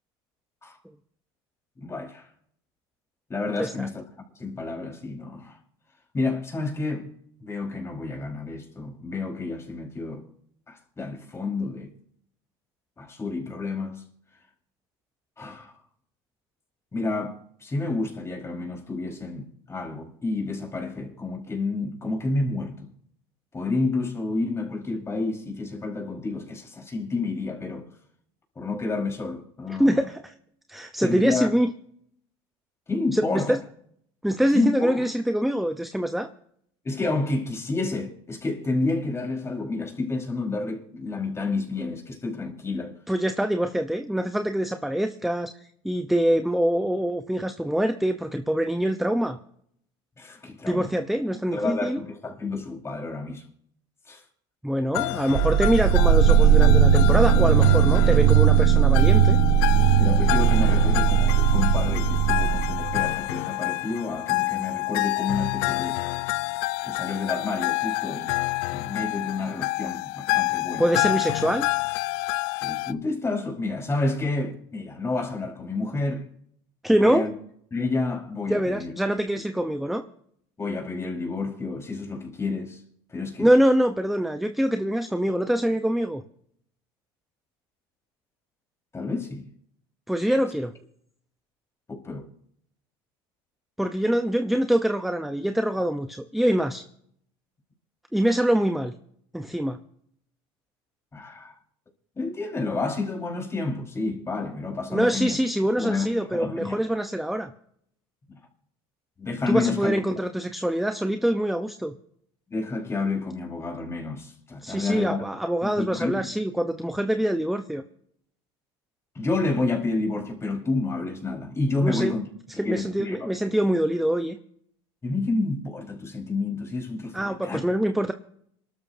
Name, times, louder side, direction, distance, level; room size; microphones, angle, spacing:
voice 1, 1.8-2.3 3.3-4.0 4.4-5.6 6.1-7.1 7.4-10.2 10.7-11.9 13.0-14.0 15.4-15.7 16.9-22.9 23.5-27.9 28.5-30.0 31.0-31.5 32.9-33.6 34.5-35.1 36.8-42.9 50.2-50.9 51.5-53.4 54.1-54.2 60.0-66.0 66.8-68.3 68.7-70.9 72.6-76.3 76.9-77.3 77.7-78.9 79.5-79.7 80.6-82.8 83.1-83.5 88.9-89.5 91.9-92.3 101.1-101.6 102.1-105.4 105.8-106.8 108.3-108.4 109.2-109.9 112.5-115.3 115.6-116.1 119.1-122.2 122.5-123.3 125.0-127.6, left 3 dB, 20° left, 4.6 m, -29 dB
voice 2, 29.7-30.3 30.7-31.7 33.1-33.6 34.2-36.3 43.1-45.5 45.8-49.4 50.6-52.0 54.6-59.4 70.8-71.7 76.8-77.3 78.5-80.0 83.4-86.2 90.1-90.7 93.8-96.8 98.1-98.9 99.3-99.8 104.9-107.5 109.5-111.9 114.6-117.8 121.8-122.1 122.6-124.4 127.1-128.1, equal, ahead, 0.8 m, -24 dB
sound 1, 54.9-72.9, left 20 dB, 80° left, 0.6 m, -28 dB
sound 2, 55.4-63.2, right 8 dB, 65° right, 1.1 m, -18 dB
27.5 x 12.5 x 2.8 m
supercardioid pair, 105°, 13 cm